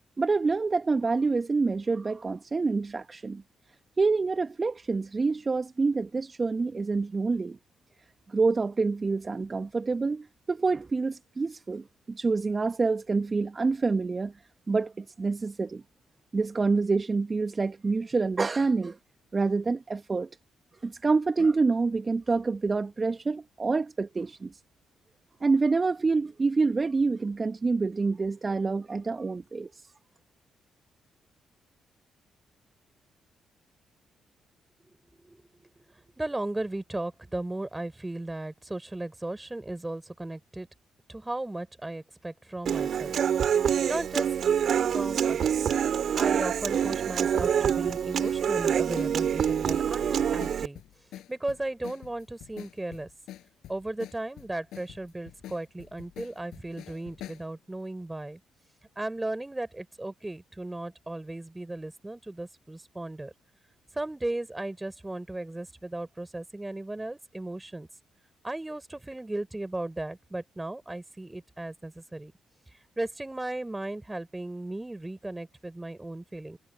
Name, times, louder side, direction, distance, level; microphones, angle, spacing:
voice 1, 0.2-3.4 4.0-7.6 8.3-14.3 14.7-15.8 16.3-19.0 19.3-20.3 20.8-24.6 25.4-29.8, right 4 dB, 35° right, 1.6 m, -27 dB
voice 2, 36.2-40.7 41.1-43.2 43.6-44.4 44.9-45.7 46.1-50.8 51.3-53.1 53.7-58.4 59.0-63.3 63.9-67.9 68.4-72.3 73.0-76.6, right 2 dB, 15° right, 4.7 m, -36 dB
Human voice / Acoustic guitar, 42.7-50.7, right 8 dB, 60° right, 2.2 m, -26 dB
sound 1, 47.9-57.5, left 13 dB, 70° left, 6.6 m, -46 dB
hypercardioid pair, 40°, 0 cm